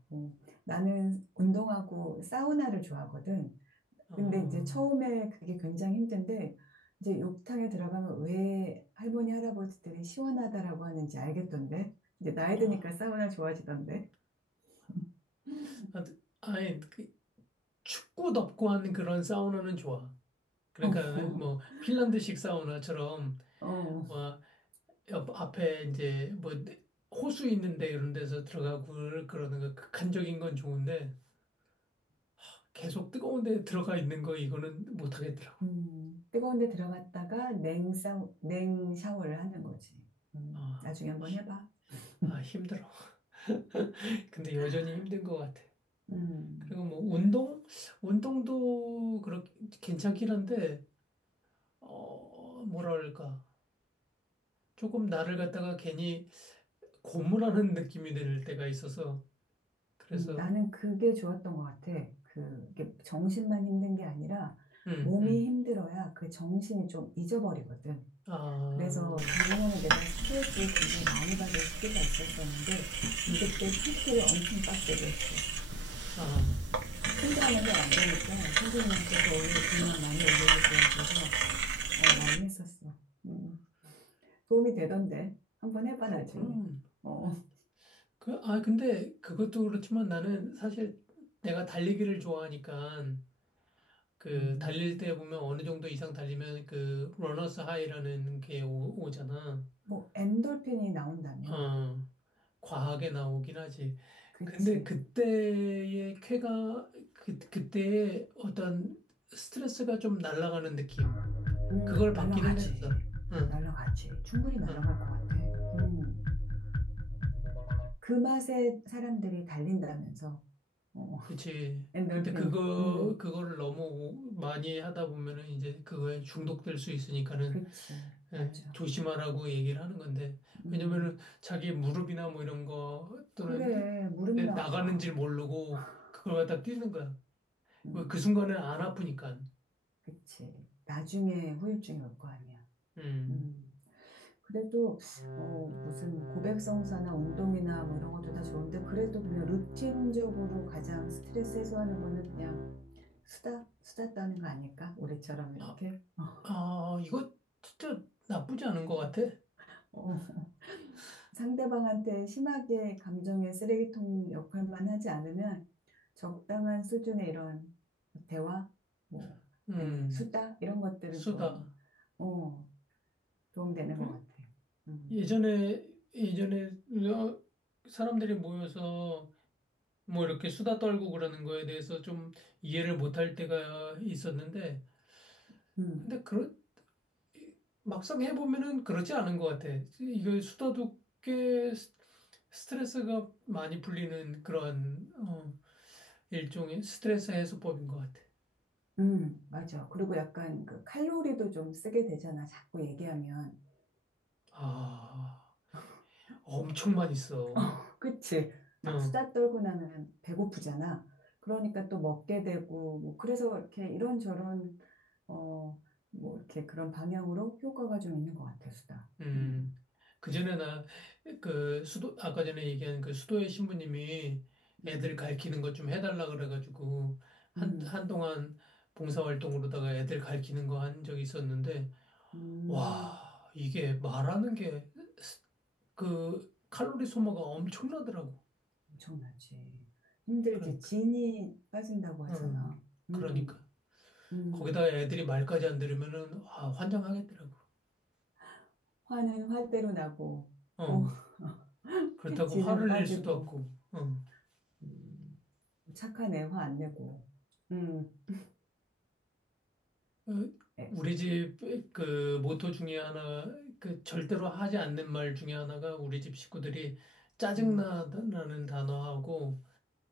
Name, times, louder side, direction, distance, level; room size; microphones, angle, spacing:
voice 1, 0.1-3.5 4.2-6.5 7.0-11.9 12.2-14.0 14.9-15.1 15.5-15.9 20.8-21.4 21.7-21.9 23.6-24.1 35.6-39.8 40.3-41.6 41.9-42.4 44.6-44.9 46.1-46.8 60.1-62.1 62.3-64.5 65.0-68.0 68.8-72.9 73.4-76.3 77.2-81.3 81.6-83.0 83.2-85.3 85.6-86.6 87.0-87.4 94.3-95.1 99.9-101.6 104.4-104.9 111.7-112.9 113.5-116.2 118.0-120.4 120.9-121.3 121.9-123.1 127.5-128.8 130.6-131.1 133.4-135.0 135.7-136.1 137.8-138.2 140.3-142.6 143.3-143.7 144.0-152.6 153.3-153.6 154.0-156.5 159.9-165.6 166.2-167.7 168.3-168.7 169.1-169.4 169.8-171.6 172.2-172.7 173.6-174.2 174.9-175.2 185.8-186.1 199.0-203.5 205.7-206.0 206.3-206.4 207.5-211.0 211.4-214.7 215.3-215.8 216.1-219.0 219.4-219.7 224.8-225.1 227.6-227.9 232.3-233.1 238.9-239.7 240.3-242.8 243.1-243.5 244.3-244.8 248.4-248.7 249.1-250.5 250.9-253.5 254.8-255.4 255.9-257.2 257.7-258.5 260.8-260.9 267.6-267.7, equal, 55° right, 1.4 m, -36 dB
voice 2, 4.1-4.8 15.6-16.1 16.4-17.1 17.8-20.1 20.7-23.4 24.1-24.4 25.1-26.8 27.1-31.1 32.4-35.5 40.5-40.9 41.2-41.4 42.3-45.7 46.7-50.8 51.8-53.4 54.8-56.6 57.0-59.3 60.1-60.5 64.9-65.4 68.3-69.4 73.3-73.5 76.2-76.6 86.1-86.8 87.8-93.2 94.2-99.6 101.4-102.0 102.6-109.0 109.3-111.2 111.9-112.9 113.3-113.6 114.7-114.8 121.2-121.9 122.2-128.0 128.3-133.7 134.4-137.1 137.9-139.5 143.0-143.5 155.6-155.7 156.4-157.3 157.6-158.0 158.3-159.3 160.9-161.3 166.3-166.4 169.7-170.2 171.2-171.6 174.0-174.2 175.1-177.4 177.8-179.3 180.1-184.8 185.1-185.4 186.0-186.5 187.3-187.5 187.8-190.9 191.2-192.2 192.5-198.1 204.5-205.4 205.8-205.9 206.1-207.7 208.8-209.1 219.2-219.7 220.2-224.4 224.9-231.9 232.2-232.4 232.7-235.4 236.0-236.5 236.7-238.3 240.6-240.7 242.3-242.7 243.1-243.4 244.0-247.5 250.8-251.1 252.2-254.2 260.3-260.5 260.9-269.6, left 1 dB, 5° right, 2.2 m, -35 dB
sound 1, 69.2-82.3, right 6 dB, 80° right, 1.2 m, -31 dB
sound 2, 110.9-117.9, left 1 dB, 25° left, 0.7 m, -33 dB
Organ, 145.2-153.2 153.6-153.7 154.4-154.5, equal, 35° right, 1.0 m, -43 dB
5.0 x 4.8 x 4.1 m
head